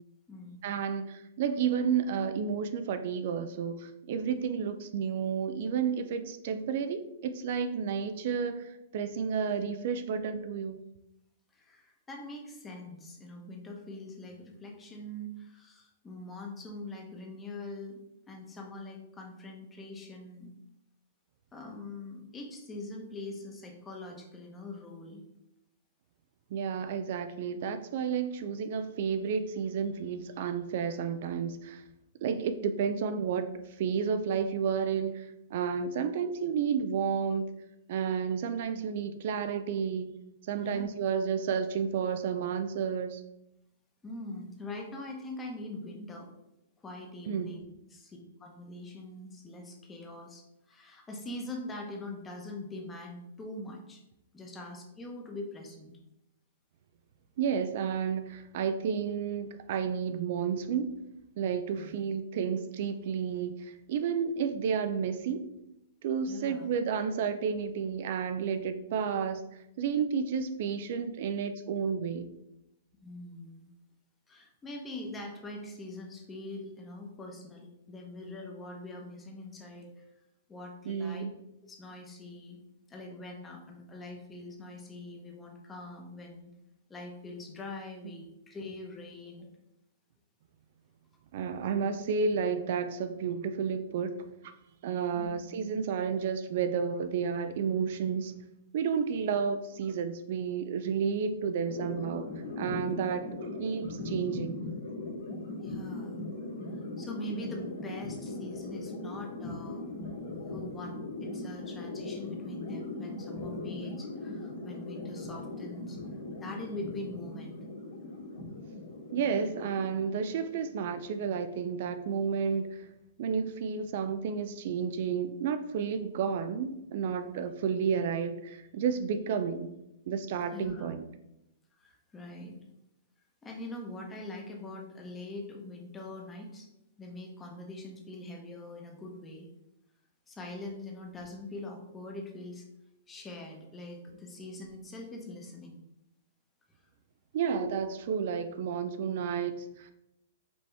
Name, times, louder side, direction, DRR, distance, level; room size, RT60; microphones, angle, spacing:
voice 1, 0.6-10.8 26.5-31.8 32.2-33.5 33.8-37.5 37.9-40.1 40.5-43.2 47.3-47.5 57.4-61.0 61.4-65.5 66.0-69.4 69.8-72.3 80.9-81.3 91.3-94.2 94.4-94.5 94.8-98.3 98.7-102.3 102.6-104.6 119.1-122.9 123.2-129.7 130.1-131.0 147.3-149.9, right 6 dB, 60° right, 10 dB, 0.3 m, -31 dB
voice 2, 11.5-18.0 18.3-20.5 21.5-25.2 40.6-40.9 44.0-46.3 46.8-47.6 47.9-54.0 54.3-56.0 61.7-62.1 66.3-66.7 73.0-73.7 74.3-80.0 80.5-81.2 81.7-82.6 82.9-86.5 86.9-89.6 95.1-95.7 105.6-106.2 106.7-116.0 116.4-117.6 130.5-130.9 131.8-132.5 133.4-136.7 137.0-139.5 140.3-142.7 143.1-145.8, left 2 dB, 15° left, 1 dB, 1.0 m, -43 dB
sound 1, 101.7-121.2, left 2 dB, 85° left, 1.6 m, -39 dB
5.2 x 2.9 x 3.4 m, 0.87 s
hypercardioid pair, 135°, 0 cm